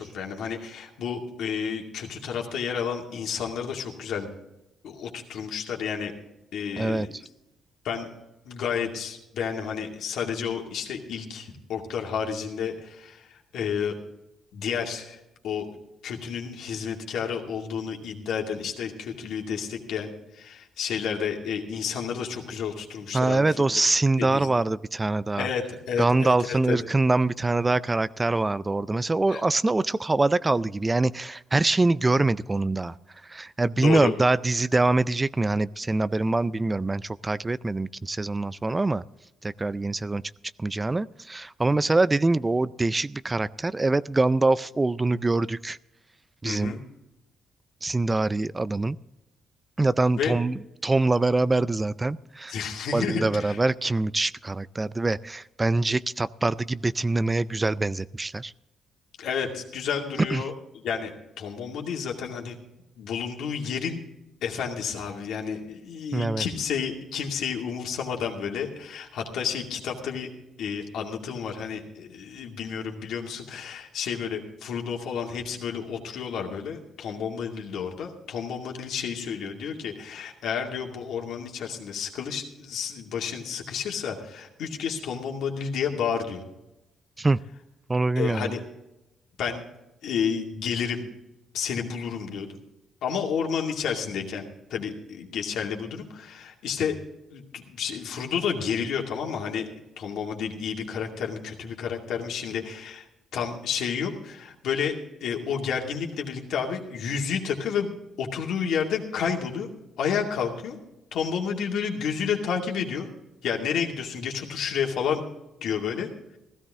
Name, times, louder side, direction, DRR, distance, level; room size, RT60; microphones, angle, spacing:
voice 1, 0.0-4.3 4.8-6.1 6.5-7.1 7.8-8.1 8.5-13.3 13.5-13.9 14.5-15.2 15.4-15.7 16.0-23.7 24.2-24.5 25.4-26.8 29.3-29.4 33.8-34.1 46.4-46.8 50.2-50.3 52.5-53.6 59.2-61.1 61.4-62.6 63.0-64.0 64.4-70.3 70.6-86.4 88.2-88.6 89.4-89.6 90.0-91.0 91.5-92.5 93.0-96.9 97.3-99.7 100.0-103.0 103.3-107.9 108.2-109.7 110.0-110.8 111.1-113.1 113.4-115.2 115.6-116.1, left 7 dB, 80° left, 1 dB, 2.4 m, -30 dB
voice 2, 6.8-7.1 23.1-25.5 26.0-32.9 33.3-39.0 39.4-40.2 40.6-45.8 46.4-46.8 47.8-49.0 49.8-52.5 52.9-58.5 60.3-60.4 66.1-66.4 87.2-87.4 87.9-88.6, right 2 dB, 20° right, 17 dB, 0.4 m, -24 dB
16.0 x 13.5 x 3.7 m, 0.92 s
cardioid pair, 90°, 0 cm